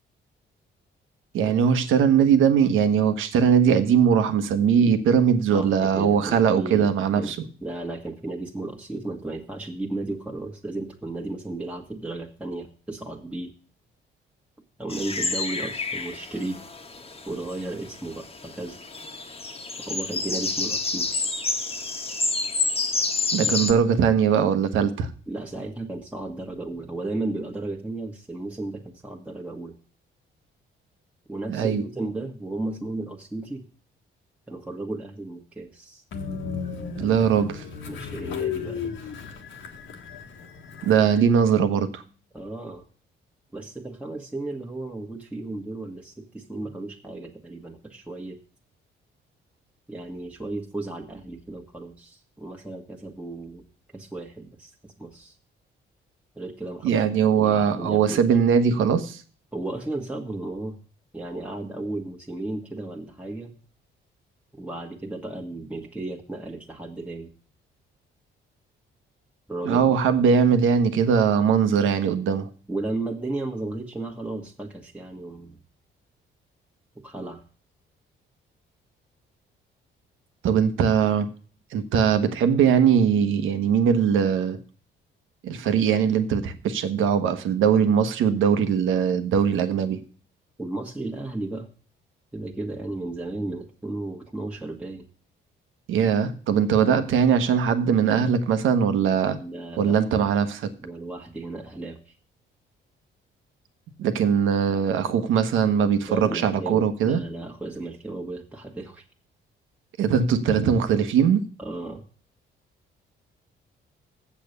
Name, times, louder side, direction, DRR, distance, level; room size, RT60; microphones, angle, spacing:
voice 1, 1.3-7.4 23.3-25.1 31.5-31.8 37.0-37.6 40.8-42.0 56.8-59.2 69.6-72.5 80.4-81.3 81.7-84.6 85.4-90.0 95.9-99.4 99.8-100.7 104.0-107.2 110.0-111.4, right 7 dB, 85° right, 9 dB, 1.2 m, -21 dB
voice 2, 5.5-6.9 7.1-7.4 7.6-13.5 14.8-16.6 17.2-18.8 19.8-21.3 23.4-23.5 25.3-29.7 31.3-33.6 34.5-36.0 37.0-37.3 37.9-39.1 42.3-42.8 43.5-48.4 49.9-53.7 53.9-55.3 56.3-58.4 59.5-60.8 61.1-63.6 64.5-67.3 69.5-70.0 72.7-75.6 77.0-77.4 90.6-91.7 92.3-95.0 99.4-100.0 100.8-102.1 106.1-109.0 111.6-112.0, right 2 dB, 5° right, -1 dB, 1.4 m, -34 dB
sound 1, 14.9-23.7, left 3 dB, 30° left, 1.2 m, -29 dB
Train, 36.1-41.4, left 6 dB, 80° left, 1.6 m, -35 dB
7.6 x 7.2 x 6.6 m, 0.41 s
cardioid pair, 90°, 20 cm